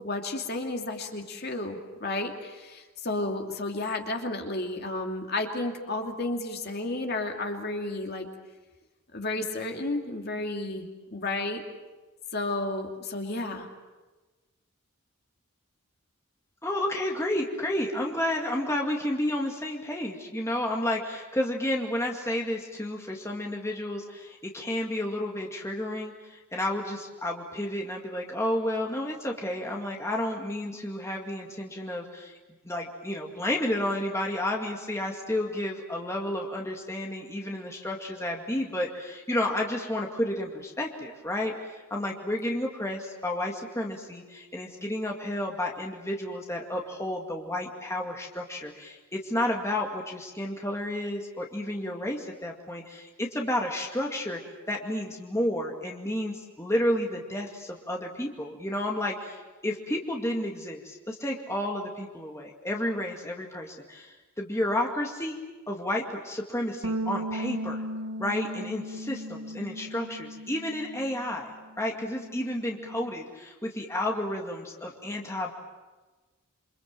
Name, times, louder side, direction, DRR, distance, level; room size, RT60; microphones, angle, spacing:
voice 1, 0.0-8.3 9.1-11.6 12.3-13.7, left 2 dB, 45° left, 3 dB, 2.7 m, -32 dB
voice 2, 16.6-32.4 32.6-54.4 54.7-65.4 65.7-67.8 68.2-75.5, left 1 dB, 15° left, 0 dB, 2.2 m, -31 dB
sound 1, 66.8-71.4 71.7-73.1, right 1 dB, 65° right, 0.9 m, -37 dB
27.5 x 25.5 x 7.7 m, 1.2 s
head